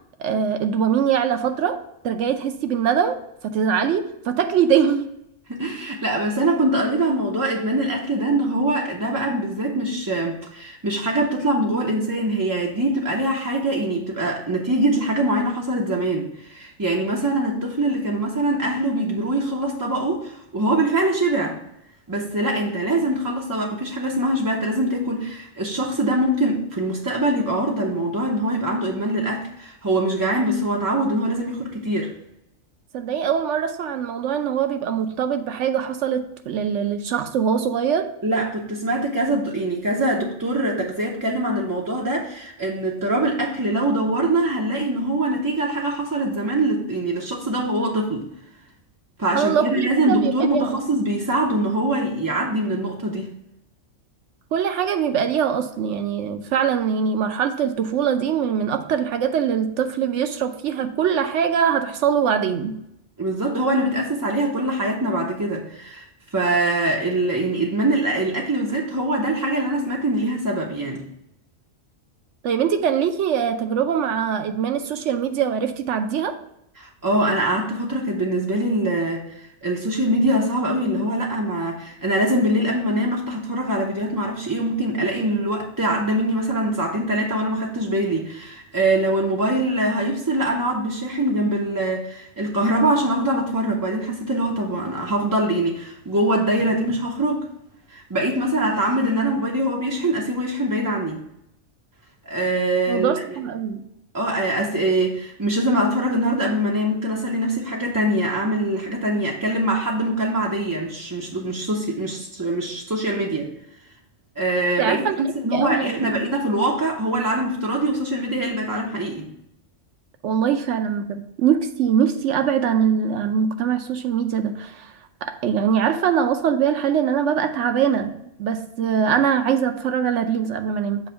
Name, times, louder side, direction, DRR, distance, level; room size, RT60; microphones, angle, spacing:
voice 1, 0.2-3.2 3.4-5.1 32.9-38.1 49.3-50.8 54.5-62.8 72.4-76.4 102.9-103.8 114.8-116.1 120.2-124.9 125.2-128.1 128.4-131.0, right 8 dB, 75° right, 8 dB, 0.9 m, -22 dB
voice 2, 5.5-21.6 22.1-32.1 38.2-48.3 49.2-53.3 63.2-66.1 66.3-71.1 76.8-97.5 97.9-101.2 102.3-103.1 104.1-113.5 114.4-119.3, right 1 dB, 25° right, -2 dB, 0.4 m, -23 dB
7.0 x 2.6 x 5.6 m, 0.79 s
omnidirectional pair, 1.3 m